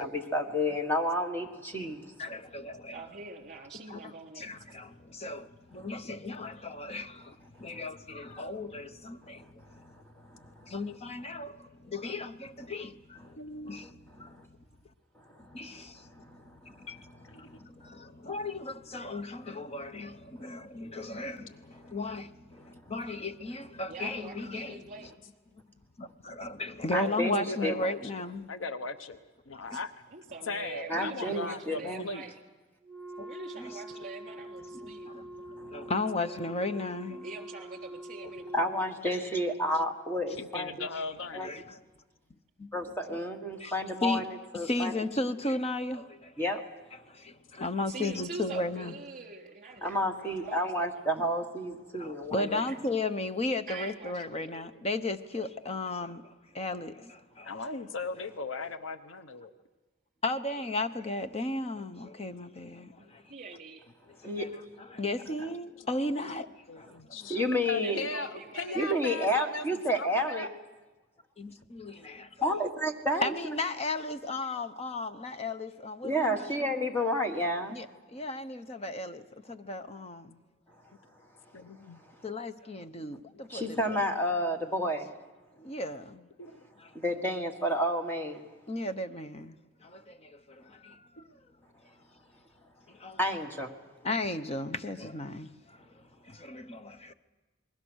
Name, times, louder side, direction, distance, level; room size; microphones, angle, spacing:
voice 1, 0.0-2.1 10.6-10.7 14.2-14.3 15.3-15.4 26.9-27.7 30.9-32.1 38.5-40.9 41.3-41.5 42.7-44.9 46.4-46.6 49.8-52.6 64.2-64.5 67.3-68.0 68.7-70.5 72.4-73.3 76.0-77.8 83.5-85.1 86.9-88.4 93.2-93.7, equal, 10° left, 1.7 m, -30 dB
voice 2, 2.2-3.0 3.9-14.6 15.4-25.1 26.0-28.5 29.5-29.6 33.2-33.3 33.6-33.7 34.8-37.3 41.4-41.8 42.6-42.7 43.1-43.2 43.6-44.2 44.6-46.4 47.1-48.9 51.9-57.5 60.2-63.2 64.2-64.5 64.8-67.4 71.4-72.6 73.2-76.6 77.7-80.4 82.2-84.0 85.6-86.3 86.8-86.9 88.7-91.5 92.9-93.2 94.0-97.1, left 2 dB, 30° left, 0.9 m, -36 dB
voice 3, 2.9-4.5 23.9-25.1 29.7-29.8 30.1-32.3 33.2-35.1 37.2-38.8 47.9-51.2 52.7-52.8 53.7-54.5 62.3-62.4 63.0-63.8 67.8-69.0, right 3 dB, 40° right, 3.4 m, -44 dB
voice 4, 13.4-13.8 17.3-17.5 20.9-21.0 26.3-26.4 27.0-28.0 28.5-29.2 29.5-29.9 30.5-32.2 35.3-35.9 40.3-41.5 57.4-59.5 66.7-67.4 67.7-69.7 69.9-70.5 81.5-82.0 83.3-83.4 86.4-86.6 91.2-91.3, left 3 dB, 85° left, 0.9 m, -38 dB
Wind instrument woodwind instrument, 32.8-39.0, right 1 dB, 5° right, 0.9 m, -45 dB
28.5 x 21.0 x 6.4 m
head